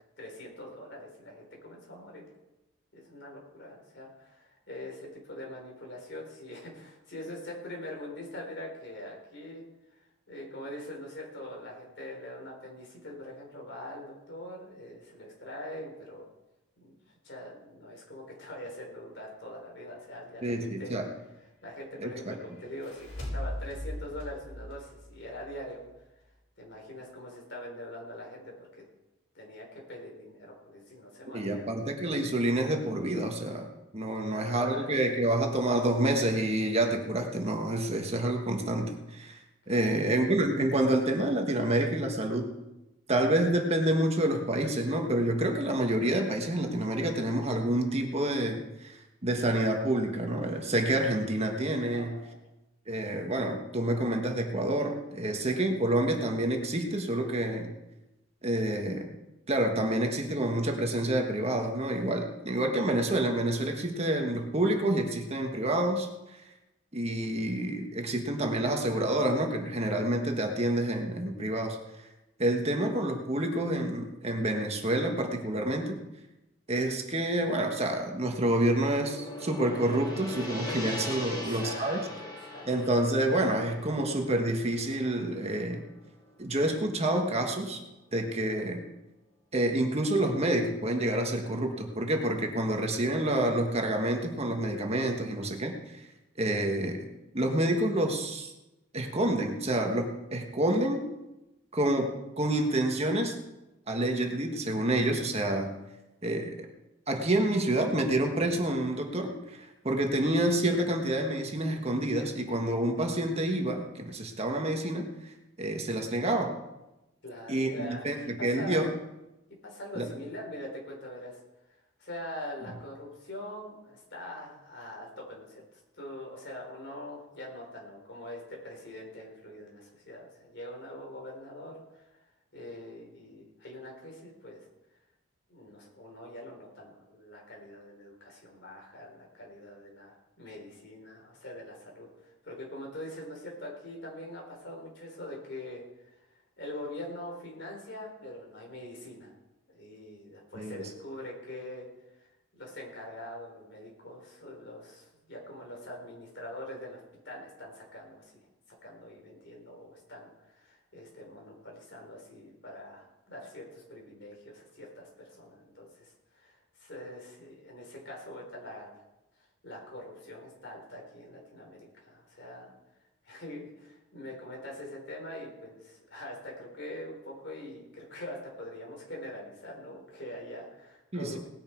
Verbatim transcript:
trescientos dólares y la gente comenzó a morir. Es una locura, o sea, ese tipo de manipulación, si, si eso es ser primermundista, mira que aquí, eh, como dices, ¿no es cierto?, la gente le da una apendicitis, por ejemplo, va al doctor, eh, se lo extraen, pero ya no es como que te vaya a hacer dudar toda la vida, o sea, ya Sí, la sí, gente, claro. la gente, por ejemplo, como Exacto. te digo, si costaba trescientos dólares una dosis y era diario, te imaginas cómo se estaba endeudando la gente porque tenía que pedir dinero, porque si no se Y moría. aparte que la insulina es de por vida, o sea, no, no es algo que, que vas a tomar dos meses y ya te curaste, no, es- eso es algo constante. Eh, en, bueno, en cuanto al tema de Latinoamérica y la salud, tal vez depende mucho de los países, ¿no? Pero yo creo que la mayoría de países en Latinoamérica tenemos algún tipo de, de sanidad pública, ¿no? Eh, sé que Argentina tiene, eh, bueno, tú me comentas de Ecuador, eh, sé que en Colombia también existe, solo que, eh, claro, también existe con mucha presencia de privados, ¿no? Igual, igual que en Venezuela, en Venezuela existen los públicos y existen privados. Y existen también las aseguradoras, ¿no? Que generalmente te atiendes en, en privados. El tema con los públicos en, en Venezuela particularmente es que, bueno, o sea, nuestro gobierno es súper corrupto, supongo que ya eso lo, lo sabes. Exacto, exacto. Entonces, bueno, es como súper difícil. eh, Yo he escuchado casos de que eh, incluso los médicos pueden llegar a ser corruptos. ¿Por qué? Porque cuando reciben la- los cargamentos con los medicamentos y no sé qué, eh, los médicos los esconden, o sea, los esconden con, con intenciones allegedly, según ellos, o sea, eh, aquí en mi ciudad metieron preso a un doctor porque tenían cierta cantidad de medicinas escondidas y cuando un paciente iba que necesitaba una medicina, eh, se las negaba. Claro, Y la mira, y defensa que él dio, pasa, y pasa algo la- similar, mira, te cuento, verás. O sea, la corrupción está al tope, ¿no es cierto? Tú, o sea, uno ya nota, ¿no? Cómo este presidente ha influido en la sociedad. O sea, llega un nuevo gobernador eh, y hay una crisis, pues nos- uno ya lo nota, ¿no? La calidad de la educación baja, la calidad de la medicina, o sea, de la salud. Porque como tú dices, ¿no es cierto? Aquí también ha pasado mucho eso de que el gobierno financia, pero no hay medicina. Y después se es- descubre que los encargados, los médicos, o los, ya como los administradores del hospital están sacando así, sacando y vendiendo o están este, monopolizando así para dar ciertos privilegios a ciertas personas. Entonces, se- se- en ese caso, vuelta la, la corrupción está alta aquí en Latinoamérica. O sea, me comentas ese tema y pues hasta creo que un poco y creo que hasta podríamos generalizar, ¿no? Que haya sí, corrupción. sí.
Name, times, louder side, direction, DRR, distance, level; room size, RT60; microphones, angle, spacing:
voice 1, 0.2-2.2 2.9-9.6 10.3-16.3 16.8-21.0 21.6-25.9 26.6-28.9 29.3-31.7 34.2-34.9 39.7-40.0 51.8-52.4 81.3-82.7 117.2-118.9 119.6-121.4 121.7-132.2 132.5-134.7 135.5-145.8 146.2-149.3 149.7-151.9 152.1-158.3 158.8-169.0 169.6-172.7 173.2-181.4, left 1 dB, 60° left, -1 dB, 4.5 m, -43 dB
voice 2, 20.4-21.0 22.0-22.3 31.3-33.7 33.9-39.4 39.7-42.5 43.1-52.2 52.9-57.7 58.4-59.1 59.5-66.1 66.9-71.8 72.4-76.0 76.7-82.0 82.7-85.8 86.4-87.8 88.1-88.8 89.5-96.0 96.4-97.1 97.3-98.5 98.9-101.0 101.7-103.4 103.9-105.8 106.2-106.7 107.1-115.1 115.6-116.5 117.5-118.9 119.9-120.1 150.5-150.8 181.1-181.4, right 1 dB, 30° right, 3 dB, 1.6 m, -28 dB
sound 1, 22.6-25.9, left 1 dB, 85° left, 6.1 m, -39 dB
Gong, 78.1-86.5, left 1 dB, 20° left, 3.2 m, -41 dB
19.0 x 10.0 x 4.7 m, 0.98 s
head